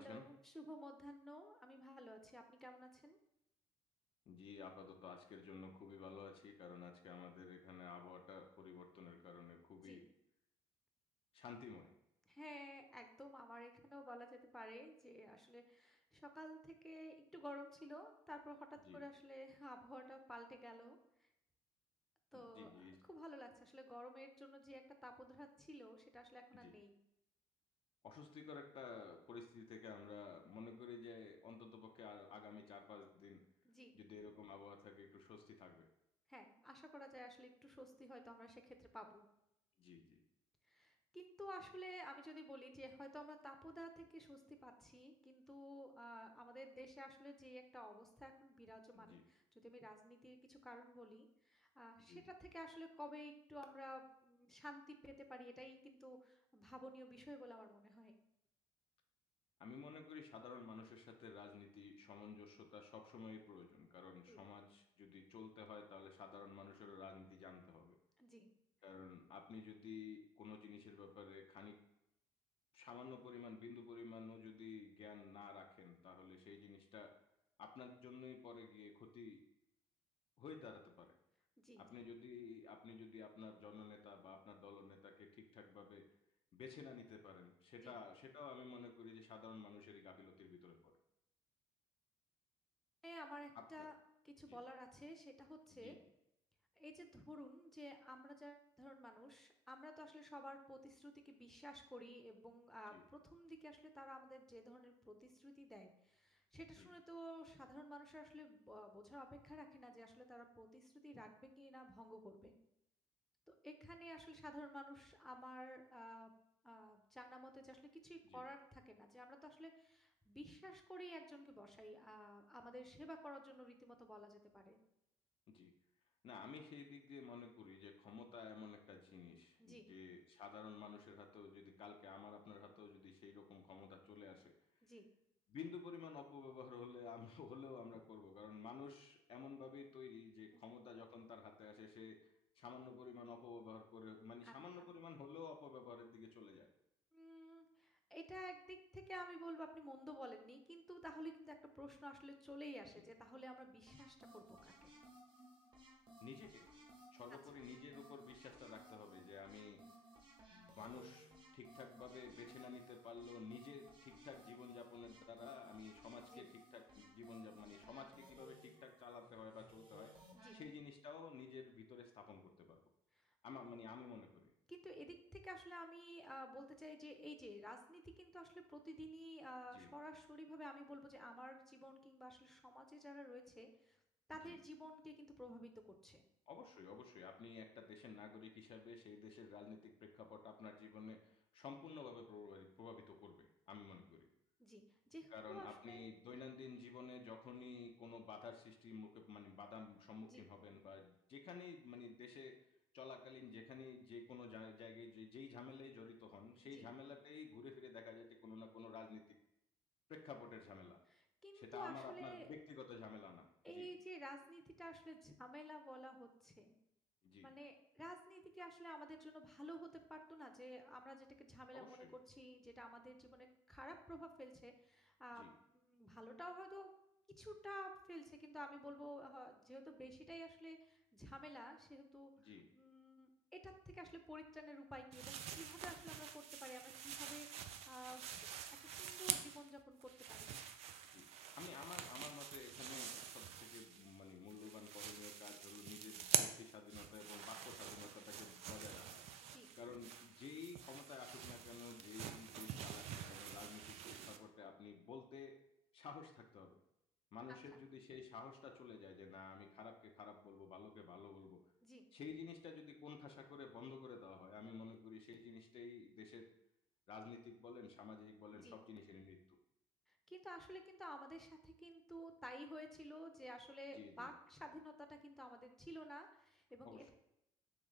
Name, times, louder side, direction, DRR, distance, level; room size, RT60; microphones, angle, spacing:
voice 1, 0.0-3.2 9.8-10.0 12.3-21.0 22.3-27.0 33.6-34.0 36.3-39.3 40.7-58.2 64.3-64.4 68.2-68.5 81.6-81.8 87.8-88.0 93.0-94.0 94.2-96.0 96.8-112.6 113.5-116.3 116.6-124.8 129.6-129.9 134.8-135.1 140.5-140.6 144.4-144.9 147.1-154.9 166.2-166.5 170.3-170.6 173.2-173.9 174.7-184.0 184.3-186.2 194.6-196.0 200.2-200.5 206.6-206.9 211.4-212.5 213.6-216.8 217.4-226.9 227.4-240.6 249.4-249.7 257.7-257.8 261.8-262.1 268.5-268.8 270.3-277.1, equal, ahead, 4 dB, 0.7 m, -54 dB
voice 2, 4.3-10.0 11.3-11.9 18.8-19.0 22.3-23.0 26.5-26.8 28.0-33.4 33.9-35.9 39.8-40.2 48.9-49.2 52.1-52.3 59.6-68.0 68.8-71.8 72.7-77.1 77.6-79.4 80.4-81.1 81.8-86.1 86.5-90.9 93.5-93.9 94.5-94.6 95.7-96.0 102.9-103.0 106.8-106.9 118.2-118.4 125.5-125.7 126.2-134.5 135.5-142.2 142.6-146.7 152.9-153.0 156.2-156.7 157.1-159.8 160.5-170.1 170.5-172.8 173.4-174.5 179.7-179.9 184.4-184.6 186.5-194.3 195.3-202.6 202.9-209.2 210.1-211.0 211.5-213.9 217.2-217.5 221.7-222.1 225.3-225.5 232.4-232.7 241.1-249.2 249.8-255.6 255.9-256.8 257.3-261.6 262.1-266.5 267.1-269.6 273.9-274.3 276.8-277.1, left 5 dB, 50° left, 4 dB, 0.6 m, -54 dB
sound 1, 153.9-170.6, right 1 dB, 40° right, 1.1 m, -62 dB
sound 2, 235.1-239.7 240.0-244.2 244.5-254.4, right 9 dB, 65° right, 0.4 m, -47 dB
3.9 x 3.0 x 3.2 m, 0.80 s
supercardioid pair, 70°, 12 cm